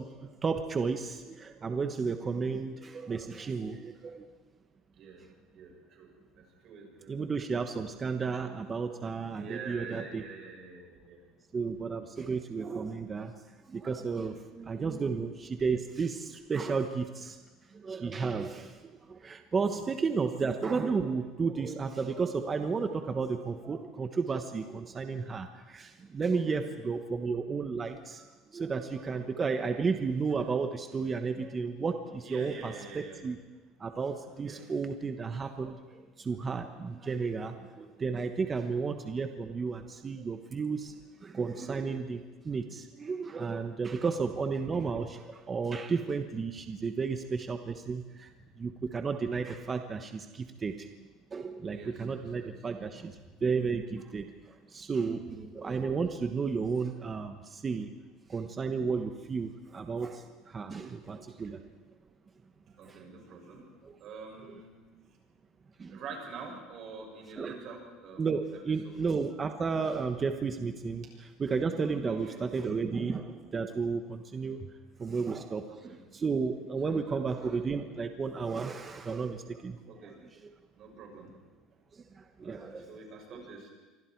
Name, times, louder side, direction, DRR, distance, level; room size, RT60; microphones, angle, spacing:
voice 1, 0.0-4.3 7.1-10.2 11.5-13.3 13.7-17.4 17.7-33.4 33.8-40.9 41.2-48.3 48.6-50.9 51.3-53.1 53.4-57.9 58.3-61.6 62.8-63.0 63.8-63.9 65.8-66.0 67.4-67.5 68.2-71.0 71.4-74.7 75.0-75.7 76.1-79.8 80.3-80.4 81.9-83.0, right 5 dB, 20° right, 7 dB, 1.2 m, -33 dB
voice 2, 4.9-7.4 9.4-11.2 14.2-14.9 26.5-26.6 29.0-29.2 32.2-33.2 34.4-34.6 38.4-38.7 44.2-44.5 51.7-52.5 61.4-61.5 62.7-63.6 64.0-64.7 65.9-68.3 68.8-69.0 72.1-72.7 75.1-75.2 75.7-76.0 76.8-77.2 79.9-80.2 80.8-81.3 82.4-83.7, right 4 dB, 45° right, 0 dB, 7.0 m, -47 dB
27.5 x 24.5 x 4.7 m, 1.3 s
cardioid pair, 140°, 0 cm